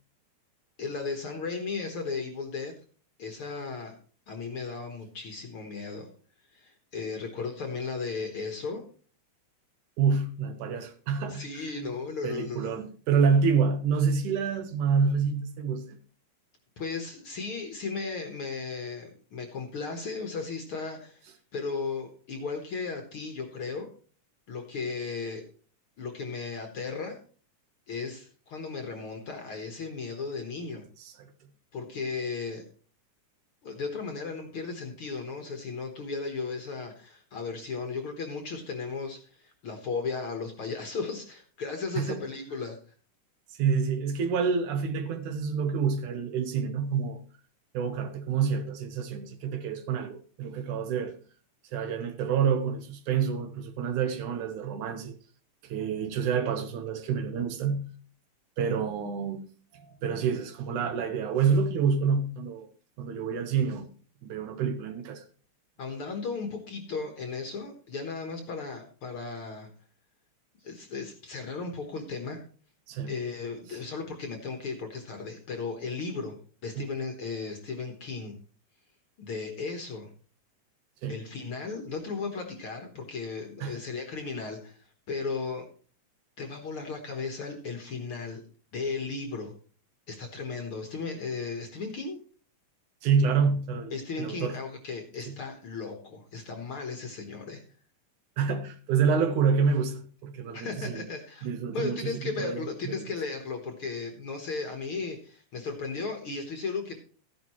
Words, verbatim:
Eh, La de Sam Raimi, esa de Evil Dead, esa a mí me daba muchísimo miedo. Eh, recuerdo también la de eso. Uf, la del payaso. Sí, no, no, no, no. Peliculón. Pero la antigua, no sé si las más recientes te gusten. Pues sí, sí me, me, me complace, o sea, sí está, pero igual que a ti, yo creo, lo que, lo que me aterra es cuando me remonta a ese miedo de niño, Exacto. porque pues, de otra manera no pierde sentido, ¿no? O sea, si no tuviera yo esa aversión, yo creo que muchos tenemos la fobia a los payasos gracias a esa película. Sí, sí, sí. Es que igual, a fin de cuentas, eso es lo que busca el, el cine, ¿no? Como evocarte como ciertas sensaciones y que te quedes con algo de lo que acabas de ver. Sea ya en el terror o con el suspenso, o incluso con las de acción, las de romance, que dicho sea de paso son las que menos me gustan. Pero, pero sí, esa es como la, la idea. O eso es lo que yo busco, ¿no? Cuando, cuando yo voy al cine o veo una película en mi casa. Ahondando un poquito en eso, ya nada más para, para es- es cerrar un poco el tema, Sí. eh, solo porque me tengo que ir porque es tarde, pero el libro de Stephen, eh, Stephen King, de eso, el Sí. final, no te lo voy a platicar porque eh, sería criminal, pero te va a volar la cabeza el, el final del libro. Está tremendo. Stephen, eh, Stephen King. Sí, claro, claro, el, el Stephen King, ah, autor. ok, Sí. está loco, está mal ese señor, eh. Pues de la locura que me gusta, porque realmente sí, disfruto Bueno, mucho tienes ese que tipo verlo, de, de tienes que libros. leerlo, porque no sé, a mí me sorprendió y estoy seguro que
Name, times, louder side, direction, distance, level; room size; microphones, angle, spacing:
voice 1, 0.8-2.7 3.2-3.9 4.3-6.1 6.5-8.8 11.3-12.8 16.8-23.9 24.5-25.4 26.0-27.2 27.9-30.8 31.7-32.7 33.6-42.8 65.8-69.7 70.6-72.4 73.1-76.3 76.6-78.4 79.2-80.1 81.1-85.7 86.4-88.5 88.7-89.5 90.1-92.2 93.9-97.6 100.5-101.5 101.7-107.0, left 4 dB, 55° left, 1.7 m, -35 dB
voice 2, 10.0-11.6 12.2-16.0 31.0-31.3 42.0-42.2 43.5-47.2 47.7-51.2 51.7-55.2 55.6-57.9 58.6-59.5 59.7-62.7 63.0-63.9 64.2-65.2 72.9-73.1 73.7-73.8 76.8-76.9 81.0-81.2 83.6-83.8 93.0-94.6 95.3-95.4 98.4-101.0 101.4-103.1, right 6 dB, 75° right, 2.5 m, -28 dB
14.0 x 10.5 x 3.0 m
omnidirectional pair, 3.7 m